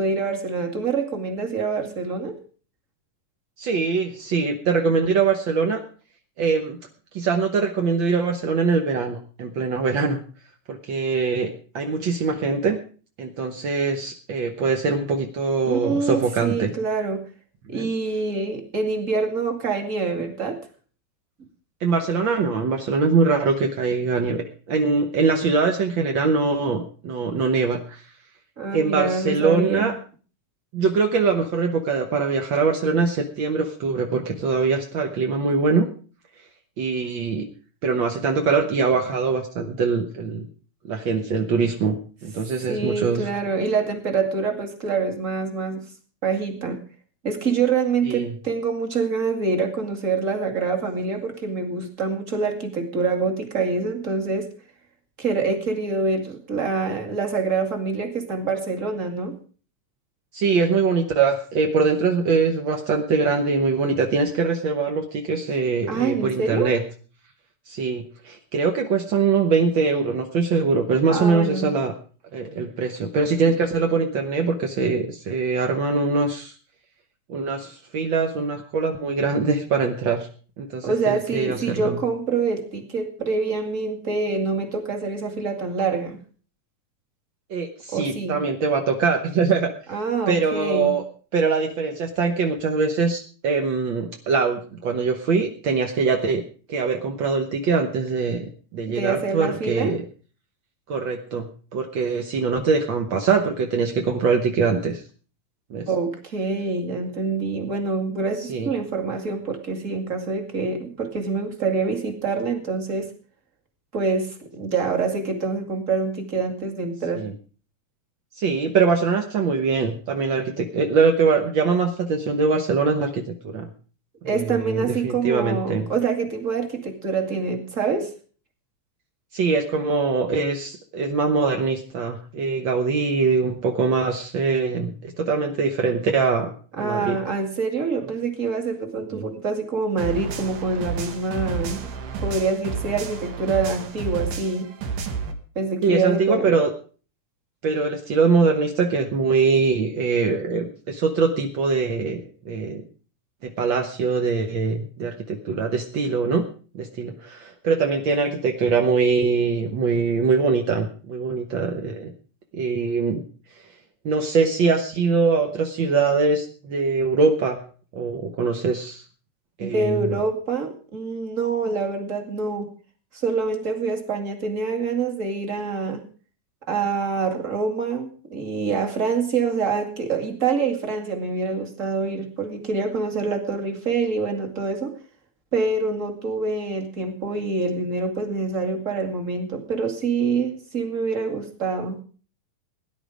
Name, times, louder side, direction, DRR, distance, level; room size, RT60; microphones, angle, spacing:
voice 1, 0.0-2.3 15.6-17.2 17.7-20.6 28.6-29.9 42.7-45.8 46.2-46.8 47.2-54.5 55.2-59.4 65.9-66.7 71.1-71.7 80.8-86.2 87.9-88.4 89.9-90.9 98.9-100.0 105.9-113.1 113.9-117.2 124.2-128.1 136.8-141.9 142.2-144.7 145.6-146.5 155.0-155.1 169.6-172.7 173.2-176.0 176.7-185.0 185.5-192.0, right 4 dB, 25° right, 5 dB, 2.1 m, -25 dB
voice 2, 3.6-5.8 6.4-6.8 7.1-10.2 10.7-12.8 13.2-16.7 17.7-17.9 21.8-28.0 28.7-29.9 30.7-35.9 36.8-37.5 37.8-40.5 40.9-42.0 42.2-43.3 48.0-48.3 60.3-66.8 67.7-71.9 72.3-76.5 77.3-80.3 80.6-82.0 87.5-89.7 90.3-91.0 91.3-96.4 96.7-100.0 100.9-105.0 105.7-105.9 108.5-108.7 117.2-117.3 118.4-123.7 124.2-125.9 129.3-137.2 139.1-139.2 145.8-146.7 147.6-152.8 153.4-156.4 156.7-162.1 162.5-163.2 164.0-167.6 167.9-169.0 169.6-170.1, right 4 dB, 65° right, 3 dB, 1.2 m, -22 dB
sound 1, 140.0-145.3, right 5 dB, 90° right, 3.0 m, -30 dB
18.0 x 10.5 x 5.0 m, 0.40 s
omnidirectional pair, 3.7 m